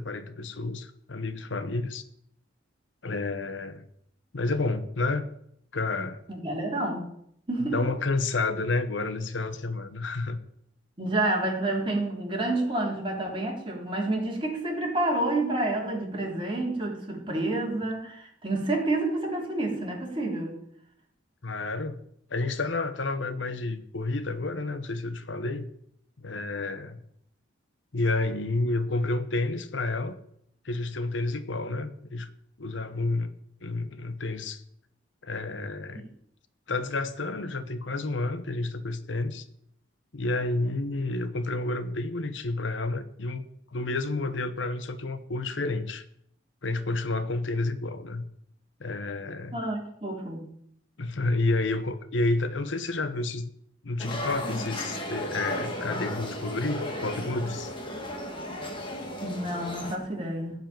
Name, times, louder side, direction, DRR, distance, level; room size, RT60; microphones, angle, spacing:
voice 1, 0.0-2.0 3.0-3.9 4.3-5.2 5.7-6.2 7.6-10.4 21.4-22.0 22.3-25.7 26.2-27.0 27.9-30.2 30.6-32.3 32.6-33.3 33.6-34.6 35.2-36.1 36.7-39.4 40.1-43.4 43.7-46.0 46.6-48.2 48.8-49.6 51.0-53.5 53.8-57.7, left 2 dB, 75° left, 11 dB, 1.0 m, -30 dB
voice 2, 6.3-7.1 7.5-7.8 11.0-20.5 49.5-50.4 59.2-60.5, right 2 dB, 30° right, -1 dB, 3.4 m, -29 dB
sound 1, 54.0-60.0, left 1 dB, 25° left, 2.1 m, -34 dB
15.5 x 5.4 x 9.0 m, 0.71 s
head